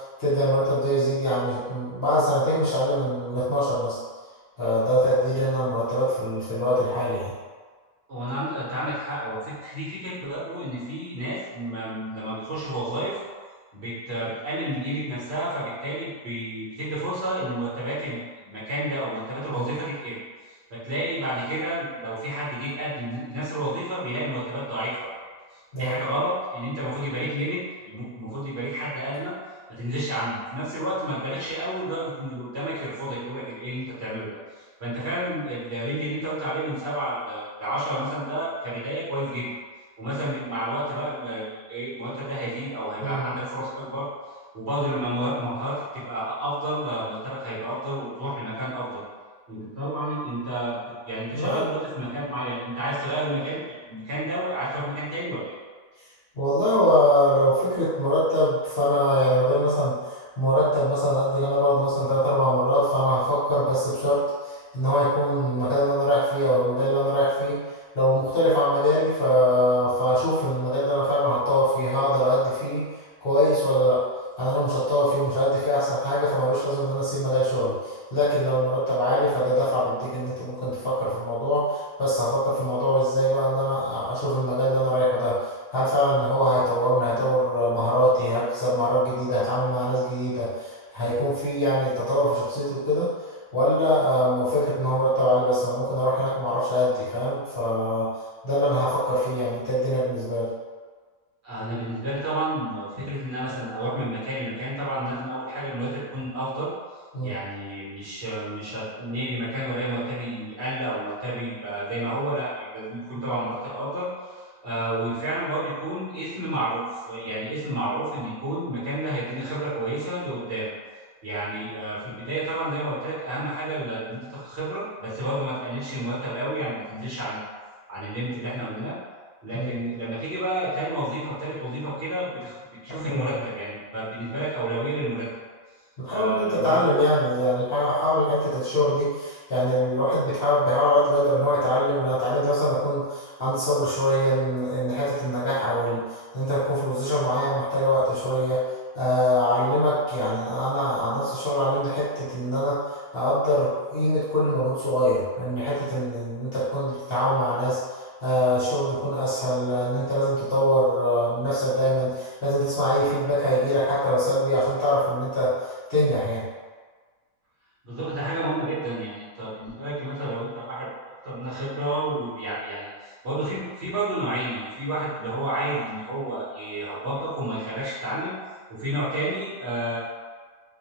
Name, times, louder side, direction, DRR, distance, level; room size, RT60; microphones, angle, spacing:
voice 1, 0.2-4.0 4.6-7.3 19.5-19.7 25.7-26.0 43.0-43.3 51.3-51.7 56.3-67.6 67.9-72.9 73.2-74.0 74.4-93.1 93.5-98.1 98.4-100.5 107.1-107.3 129.5-129.7 133.0-133.4 136.0-148.6 148.9-152.8 153.1-157.8 158.2-166.4, equal, 50° left, -11 dB, 0.8 m, -23 dB
voice 2, 8.1-13.2 13.7-20.2 20.7-25.2 25.8-29.3 29.7-39.5 40.0-44.1 44.5-49.0 49.5-55.6 101.4-106.7 107.2-120.7 121.2-127.4 127.9-128.9 129.4-135.3 136.0-136.8 167.8-170.9 171.2-178.3 178.7-180.0, right 1 dB, 50° right, -10 dB, 1.2 m, -30 dB
2.6 x 2.2 x 2.8 m, 1.5 s
omnidirectional pair, 1.5 m